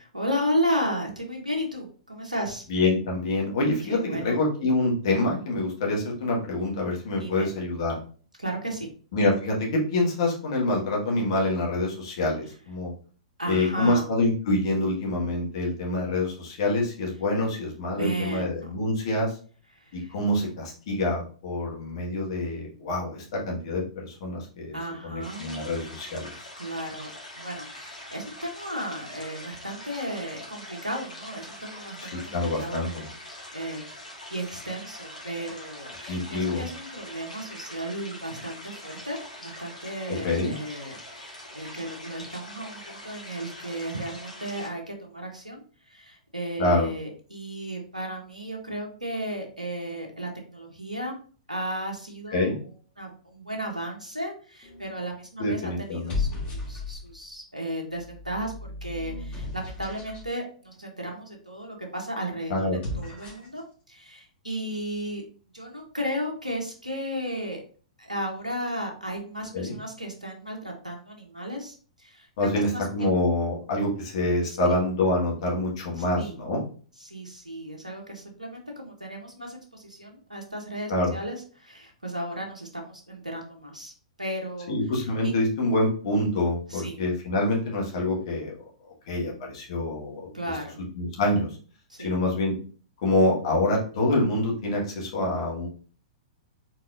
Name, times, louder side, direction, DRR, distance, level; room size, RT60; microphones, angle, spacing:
voice 1, 0.1-2.6 3.9-4.4 7.2-7.5 8.4-8.9 13.4-14.1 18.0-18.7 19.7-20.1 24.7-25.4 26.6-33.0 33.3-33.8 34.3-51.2 51.5-52.5 53.0-58.5 58.8-65.2 65.5-67.6 68.0-73.1 74.4-74.6 76.0-76.3 77.0-83.9 84.2-84.7 85.0-85.3 86.7-87.0 90.3-90.8 91.9-92.1, equal, 85° right, 1 dB, 1.2 m, -34 dB
voice 2, 2.7-8.0 9.1-12.9 13.5-19.3 20.1-24.8 25.0-26.5 32.0-33.1 36.1-36.6 40.2-40.5 46.6-46.9 52.3-52.5 55.4-56.2 62.5-62.8 69.5-69.8 72.4-76.6 80.9-81.1 84.7-88.5 89.1-90.3 91.0-91.5 92.0-92.5 93.0-95.7, left 2 dB, 50° left, -2 dB, 1.8 m, -26 dB
sound 1, 25.2-44.7, left 1 dB, 80° left, 1.7 m, -43 dB
sound 2, 54.6-55.0 55.9-57.2 58.0-60.3 62.6-63.6, left 3 dB, 25° left, 2.2 m, -35 dB
4.6 x 4.0 x 2.6 m, 0.41 s
figure-of-eight pair, 110°, 4 cm